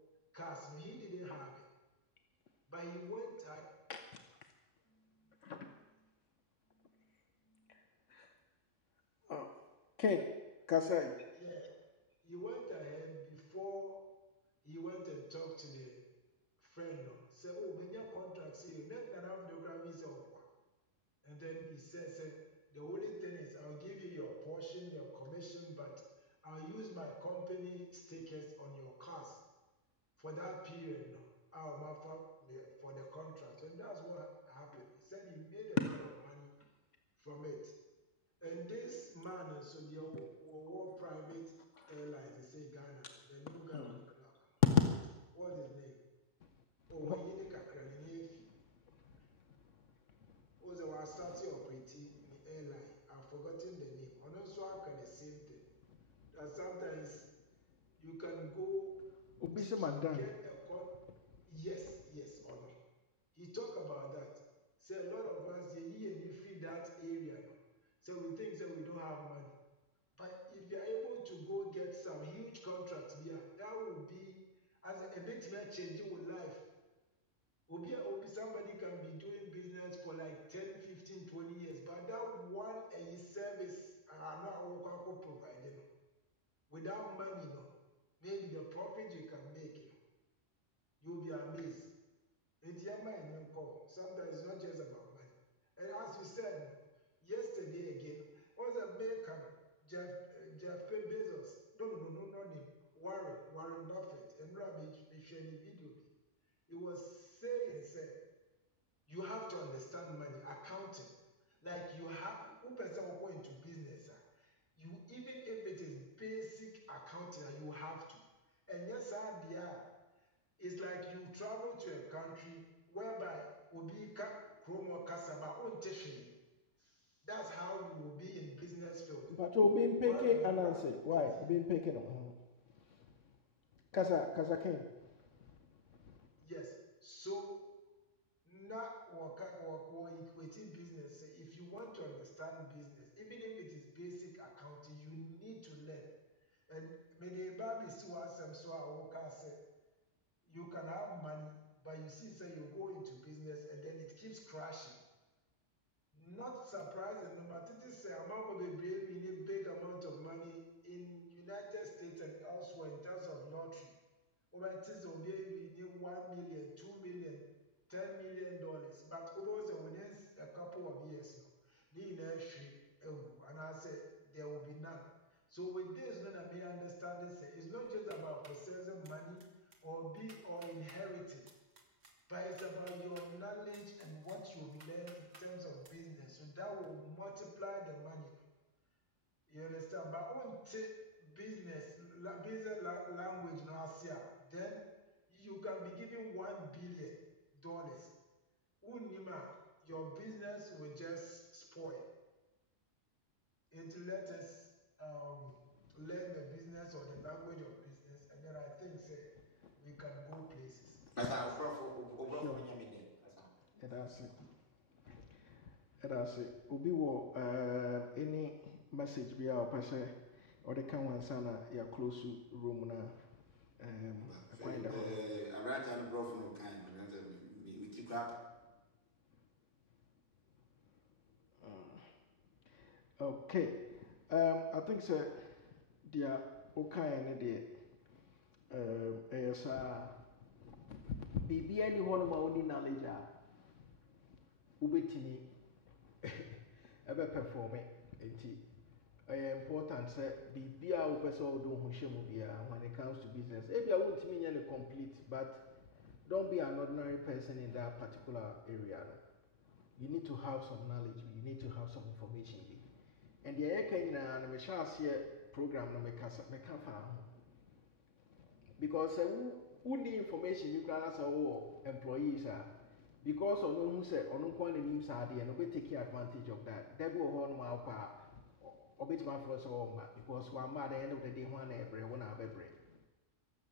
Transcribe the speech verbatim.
cars, he didn't have it. But he went ahead. Okay, Kasai. Yeah, he went ahead before he went and talked to the friend. Said, oh, when your contract say, let me have the Grammys up. And then he said, said, the only thing is I'll give you your portion, your commission, but I'll use my company stickers on your cars for that period. I'll for the contract. And that's what happened. He said he made a lot of money from it. And this man, so the war private airlines, they say Ghana, the new Ghana club. What's his name? Oh, when you look at Granny, was a was starting operating the airline. I've forgotten the name. And also, I can the same thing. That sometimes you can go get a con- Yes, yes, or no. He talked about that. Say a lot of us, they you feed that area. So we think that we don't have money. But if you're able to go get some huge contracts here, that would be as a bit more changing with life. Somebody can be doing business for like ten, fifteen, twenty years, but that one a service are not provided. Without money, no, maybe the profit you can make, you'll be amazed. It's your mind you call. Sometimes it's not just about money. And as you said yesterday again, was a maker, Jeff uh, Jeff Bezos. No, no, no, no, no, Warren, Warren Buffett, and Rabbi Misheni video. He was saying, said, you have to understand money, accounting. Like you have, who person will go into business, you even if it is basic accounting, you have to. And yes, idea is like you travel to a country whereby will be chromo kasaba on testing. That's how you will be in business field. But you'll be picking and answer. Why? Being picking on Kasa Kazakin. Yes. So not work work equating business. If you want to understand business, even if it is basic accounting, you need to learn. And many baby still has some so I will say you can have money, but you see, say you go into business and then it keeps crashing. Not surprising, no matter say amount of a big, big amount of money in United States and elsewhere in terms of lottery. Over it is we need one million, two million, ten million dollars. But over the next a couple of years now, and I said there will be none. So with this, then I may understand this. It's not just about possessing money or be or inheriting. But it's about your knowledge and what you've learned in terms of business. So that will multiply the money. You understand? But on business, business language, then you can be given one billion dollars. Your business will just spoil. It let us um, learn the business or the language of business, and then I think say we can go places. That's it. That's it. Ubi wo uh, any message be our person or the can one sana ya close room na um find out. I write on the bro from kind we keep up. Okay. Um I think so dia okay na dey um esa Bibi any one of my own knowledge are ubetini ever performing it. Important say Bibi a person do when it comes to business. Maybe I won't mean any complete, but don't be an ordinary person in that particular area. You need to have some knowledge, you need to have some information. And the air program no make because who need information you can ask our employees are because of no say or no point in side and we take advantage of that. They go on my part or bit my first home because one at the end of the day one every one have every.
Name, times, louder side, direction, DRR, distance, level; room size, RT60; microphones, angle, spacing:
voice 1, 0.3-1.6 2.7-3.6 4.9-5.7 6.8-7.0 7.5-7.7 11.4-11.7 12.2-14.0 14.6-16.0 16.6-20.4 21.2-22.4 22.7-25.9 26.4-29.4 30.2-31.2 31.5-36.5 37.2-37.7 38.4-41.4 41.9-44.3 45.3-46.0 46.9-48.4 50.6-55.6 56.3-57.2 58.0-58.9 59.6-60.9 61.5-62.8 63.4-64.3 64.8-67.5 68.0-69.5 70.2-74.4 74.8-76.6 77.7-85.8 86.7-87.7 88.2-89.9 91.0-91.9 92.6-95.3 95.8-96.7 97.2-99.5 99.8-102.7 102.9-105.9 106.7-108.1 109.1-111.1 111.6-118.2 118.7-119.8 120.6-122.6 122.9-126.3 126.8-127.0 127.2-129.4 130.0-130.7 131.3-131.5 136.4-136.7 137.0-137.6 138.4-146.0 146.7-149.6 150.4-151.5 151.8-154.9 156.1-163.9 164.5-167.4 167.9-175.0 175.5-179.4 179.8-181.5 182.3-188.3 189.5-190.9 191.2-194.8 195.3-197.1 197.5-198.1 198.8-199.5 199.8-202.0 203.7-204.7 205.0-205.6 205.9-209.3 209.8-211.0 214.4-214.5, equal, 10° left, -2 dB, 4.4 m, -46 dB
voice 2, 3.9-4.2 5.4-5.7 7.7-7.8 8.1-8.3 9.3-9.5 10.0-10.2 10.7-11.1 41.8-42.0 43.7-44.0 44.7-44.8 47.0-47.2 59.4-60.2 129.4-132.4 133.9-134.9 136.1-136.2 212.4-212.6 213.8-214.3 215.1-215.7 216.0-223.3 223.8-225.2 231.6-232.1 232.7-235.5 236.0-236.5 236.8-237.7 238.1-238.2 238.7-240.2 240.6-243.3 243.6-243.7 244.8-245.4 246.2-247.9 248.2-248.6 249.3-255.6 256.0-259.2 260.0-262.9 263.4-267.3 268.8-282.7, left 6 dB, 75° left, 6 dB, 1.3 m, -39 dB
sound 1, 177.8-178.6 179.0-179.4 179.7-179.8 180.2-181.0 181.5-183.3 183.7-185.5 185.8-185.9, right 3 dB, 70° right, 2.6 m, -59 dB
voice 3, 211.2-213.5 214.1-214.3 224.2-228.3, equal, 45° left, -2 dB, 3.9 m, -43 dB
23.0 x 7.9 x 7.0 m, 1.1 s
omnidirectional pair, 1.3 m